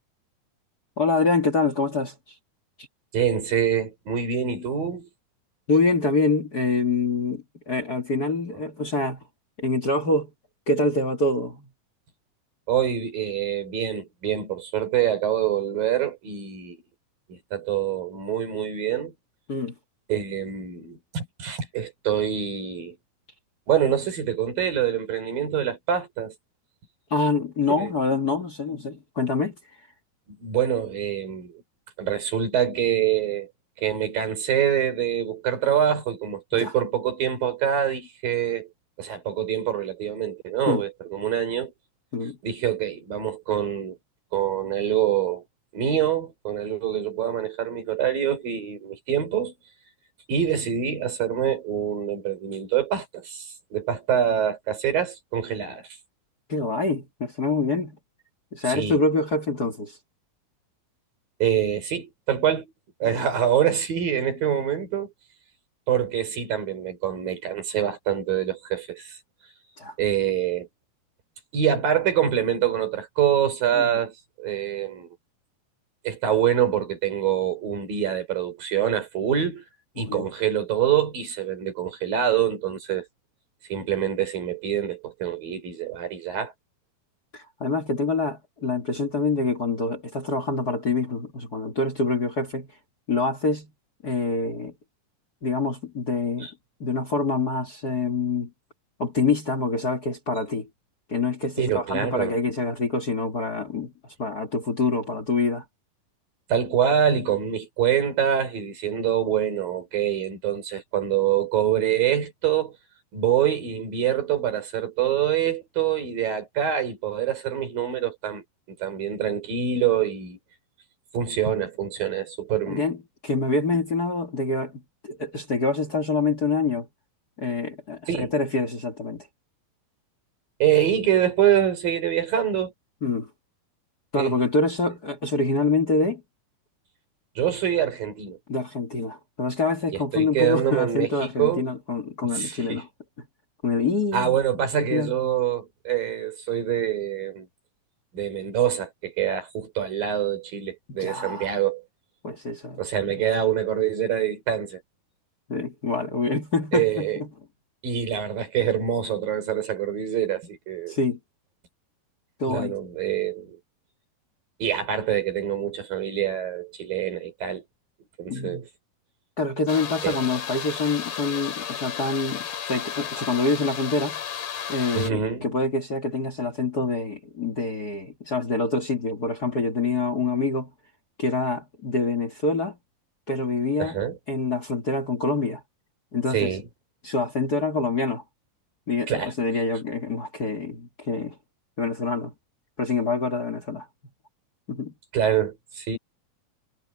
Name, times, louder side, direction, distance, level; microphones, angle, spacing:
voice 1, 1.0-2.2 5.7-9.2 9.6-10.3 10.7-11.7 19.5-19.7 27.1-29.6 36.5-36.7 40.7-40.8 42.1-42.4 56.5-58.0 58.5-60.0 63.0-63.2 69.8-69.9 73.7-74.0 80.0-80.3 87.3-92.7 93.1-93.7 94.0-94.7 95.4-96.5 96.8-98.5 99.0-100.7 101.1-103.9 104.2-105.6 122.7-123.0 123.2-126.9 127.4-129.3 133.0-133.3 134.1-136.2 138.5-142.9 143.6-145.1 151.0-151.5 152.2-152.8 155.5-157.3 160.9-161.2 162.4-162.8 168.3-168.6 169.4-174.2 174.7-180.7 181.2-182.8 183.3-184.0 184.3-185.6 186.1-186.6 187.0-188.2 188.9-191.3 191.8-192.3 192.8-193.9 194.7-194.9, left 3 dB, 35° left, 1.8 m, -26 dB
voice 2, 3.1-5.1 12.7-16.8 17.3-19.1 20.1-23.0 23.7-26.3 27.7-27.9 30.3-31.6 32.0-33.5 33.8-38.7 39.0-41.7 42.4-44.0 44.3-45.4 45.7-49.5 50.3-55.8 58.7-58.9 61.4-62.7 63.0-65.1 65.9-69.2 70.0-70.7 71.5-75.1 76.0-79.6 80.0-83.1 83.7-86.5 96.4-96.5 101.6-102.4 106.5-112.7 113.1-120.4 121.1-122.9 128.1-128.3 130.6-132.7 134.1-134.3 137.4-138.4 139.9-141.7 142.2-142.9 144.1-147.5 148.1-151.8 152.8-154.8 156.7-157.2 157.8-161.0 162.5-163.6 164.6-167.6 168.2-168.7 170.0-170.2 174.9-175.5 183.8-184.2 186.3-186.7 189.1-189.3 195.1-196.0, right 9 dB, 85° right, 6.1 m, -25 dB
sound 1, 169.7-175.1, left 8 dB, 85° left, 4.1 m, -33 dB
omnidirectional pair, 3.9 m